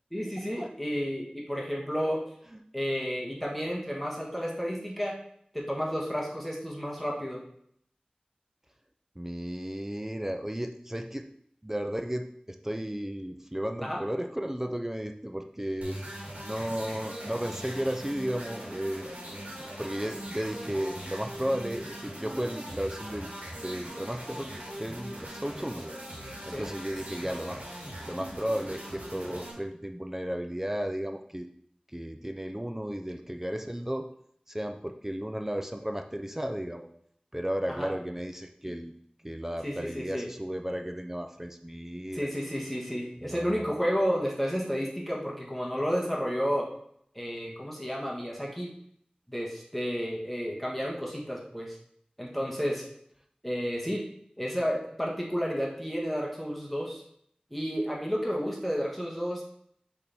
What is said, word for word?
Sí, sí, sí. Y, y por ejemplo, eh, y también entre más alta la estadística, te tomas los frascos estos más rápido. Mira, oye, ¿sabes qué? De verdad que estoy flipando en colores Ajá. con el dato que me diste, porque no, no pensé que era así, digamos, eh, porque yo, yo dije, lo más probable, si yo jugué el- la versión del, del remaster del Dark Souls uno, entonces Sí. yo dije, ya, lo más, lo más probable es que esto frente a invulnerabilidad, digamos, que, que tiene el uno y del que carece el dos, sean porque el uno es la versión remasterizada, digamos. Pero ahora, claro que Ajá. me dices que, el, que la Sí, sí, sí, adaptabilidad se sí. sube para que tenga más frames. Sí, Mira, sí, sí, sí, sí. Es el único no. juego donde está esa estadística porque como no lo desarrolló, eh, ¿cómo se llama? Miyazaki, desde, eh, cambiaron cositas, pues. Entonces, eh, sí, esa particularidad tiene Dark Souls dos. Y a mí lo que me gusta de Dark Souls dos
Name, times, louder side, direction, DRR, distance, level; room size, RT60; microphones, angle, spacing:
voice 1, 0.1-2.2 2.7-5.2 5.5-7.4 13.8-14.0 26.5-26.7 37.7-37.9 39.6-40.3 40.7-40.8 42.1-46.7 47.1-48.7 49.3-51.8 52.2-52.9 53.4-54.0 54.4-57.0 57.5-59.5, equal, 5° left, -3 dB, 1.4 m, -31 dB
voice 2, 9.2-11.2 11.6-16.0 16.4-19.1 19.8-23.3 23.6-25.8 26.4-27.6 28.1-31.5 31.9-34.1 34.5-36.9 37.3-38.9 39.2-42.3 43.2-43.9, equal, 15° right, 5 dB, 0.5 m, -34 dB
sound 1, 15.8-29.5, right 1 dB, 80° right, 1.7 m, -41 dB
6.5 x 3.5 x 4.2 m, 0.67 s
wide cardioid pair, 50°, 3 cm